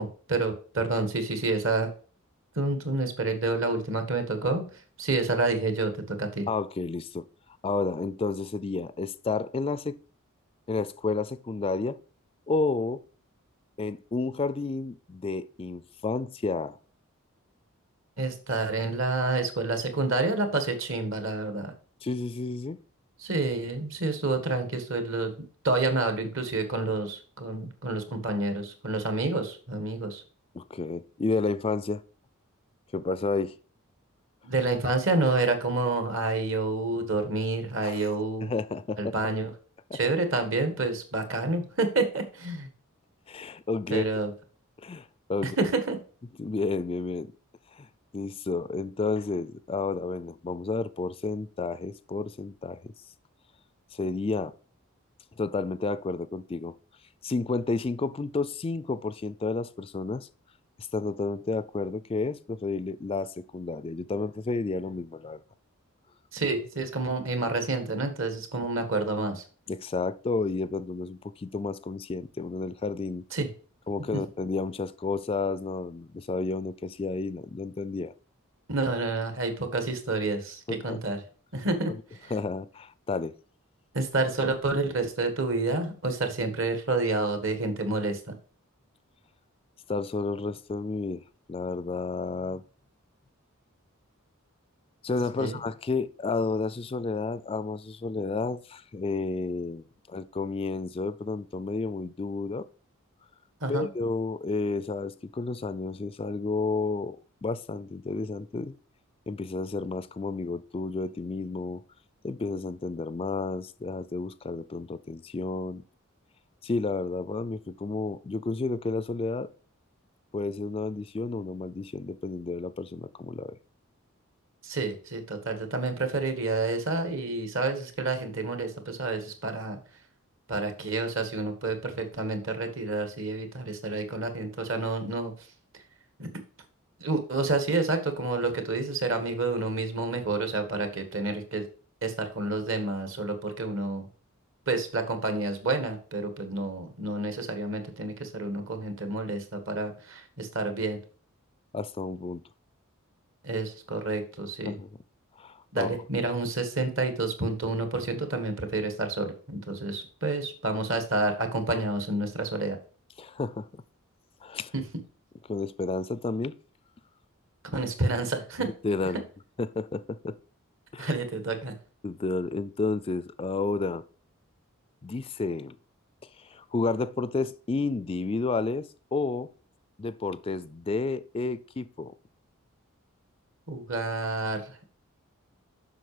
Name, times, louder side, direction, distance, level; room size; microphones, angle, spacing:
voice 1, 0.0-1.9 2.5-4.6 5.0-6.4 18.2-21.7 23.2-25.3 25.6-30.2 34.4-38.5 39.0-39.5 39.9-42.7 43.9-44.3 45.4-46.0 66.3-69.4 73.3-73.5 78.7-81.2 81.5-81.9 82.2-82.3 83.9-88.2 95.4-95.6 103.6-103.9 124.6-129.8 130.5-135.3 136.2-136.3 137.0-141.6 142.0-144.0 144.7-151.0 153.4-154.7 155.7-162.8 164.7-164.8 167.7-168.7 171.0-171.7 183.7-184.9, right 3 dB, 65° right, 1.7 m, -29 dB
voice 2, 6.5-7.3 7.6-10.0 10.7-12.0 12.5-13.0 13.8-16.8 22.0-22.8 30.5-32.0 32.9-33.5 37.8-38.1 38.4-39.1 39.9-40.0 43.3-44.0 44.8-45.7 46.4-47.3 47.7-47.9 48.1-52.9 53.9-54.5 55.4-56.7 57.2-60.3 60.8-65.4 69.7-73.3 73.9-78.1 80.7-81.0 82.3-83.3 89.9-91.2 91.5-92.6 95.0-102.7 103.7-108.7 109.3-111.8 112.2-115.8 116.6-119.5 120.3-123.6 151.7-152.4 154.6-154.9 155.4-155.9 163.2-163.8 164.4-164.7 165.5-166.6 168.6-169.2 169.6-170.4 170.9-171.1 172.0-174.0 175.0-175.8 176.4-179.5 180.0-182.1, left 3 dB, 25° left, 0.3 m, -31 dB
7.8 x 5.9 x 5.0 m
head